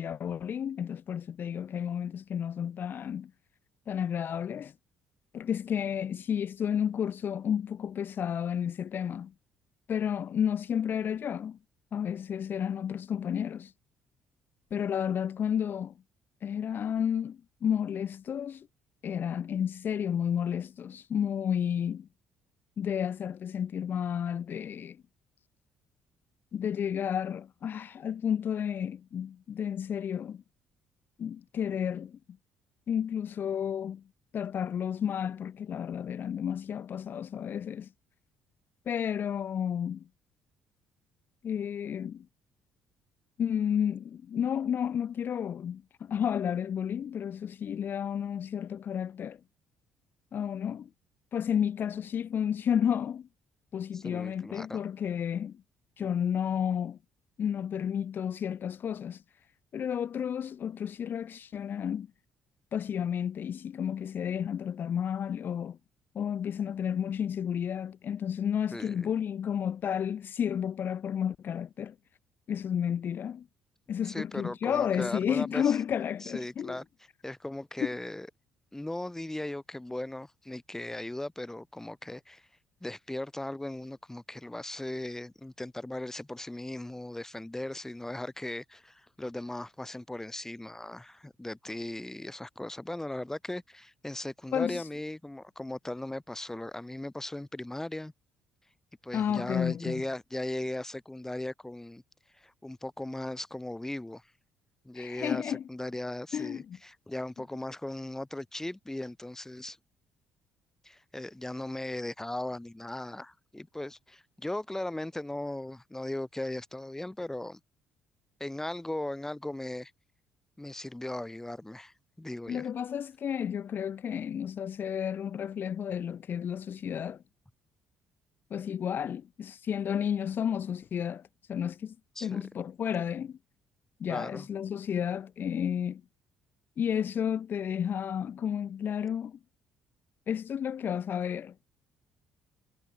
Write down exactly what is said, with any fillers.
a bowling, entonces por eso te digo que hay momentos que no son tan, tan agradables, porque es que sí estuve en un curso un poco pesado en ese tema, pero no siempre era yo, a veces eran otros compañeros, pero la verdad cuando eran molestos, eran en serio muy molestos, muy de hacerte sentir mal, de, de llegar ah, al punto de, de en serio querer incluso tratarlos mal, porque la verdad eran demasiado pasados a veces. Pero eh, mm, no, no, no quiero avalar el bullying, pero eso sí le da a uno un cierto carácter a uno. Pues en mi caso sí funcionó Sí, positivamente claro. porque yo no, no permito ciertas cosas, pero otros, otros sí reaccionan pasivamente y sí como que se dejan tratar mal o, o empiezan a tener mucha inseguridad. Entonces no es que el Sí, bullying como tal sirva para formar carácter, eso es mentira, eso es sí, porque pero yo como que decidí algunas tomar veces, carácter. sí, claro, es como que no diría yo que es bueno ni que ayuda, pero como que despierta algo en uno como que lo hace intentar valerse por sí mismo, defenderse y no dejar que los demás pasen por encima de ti y esas cosas. Bueno, la verdad que en secundaria a Pues, mí como, como tal no me pasó, lo- a mí me pasó en primaria y pues ah, ok, ya ok. llegué a, ya llegué a secundaria con un poco más como vivo. Llegué a secundaria, sí, ya un poco más con otro chip y entonces eh, ya no me dejaba ni nada. Y pues yo claramente no, no digo que haya estado bien, pero en algo, en algo me, me sirvió a ayudarme, digo yo. Lo que pasa es que yo creo que nos hace ver un reflejo de lo que es la sociedad. Pues igual, siendo niños somos sociedad, o sea, no es que Sí, estemos por fuera de, ya claro, es la sociedad, eh, y eso te deja como en claro, esto es lo que vas a ver,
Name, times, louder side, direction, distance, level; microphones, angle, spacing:
voice 1, 0.0-3.3 3.9-4.7 5.3-9.3 9.9-11.6 11.9-13.7 14.7-15.9 16.4-18.7 19.0-22.1 22.8-25.0 26.5-30.4 31.2-32.2 32.9-34.0 34.3-37.9 38.9-40.1 41.4-42.3 43.4-49.4 50.3-50.9 51.3-53.3 53.7-55.6 56.0-57.0 57.4-59.2 59.7-62.1 62.7-65.8 66.1-71.9 72.5-73.5 73.9-76.8 77.8-77.9 94.5-94.9 99.1-100.0 104.9-105.6 106.3-106.8 122.5-127.2 128.5-132.0 132.2-133.4 134.0-136.0 136.8-139.4 140.3-141.5, left 8 dB, 50° left, 0.9 m, -31 dB
voice 2, 53.9-54.8 56.0-56.1 68.7-69.2 74.0-75.8 76.2-76.9 77.2-78.3 78.7-82.5 82.8-98.1 99.0-102.0 102.3-104.3 104.8-109.8 110.8-117.6 118.4-119.9 120.6-122.7 132.2-132.4 134.1-134.5, left 1 dB, 10° left, 2.3 m, -38 dB
hypercardioid pair, 55°, 4 cm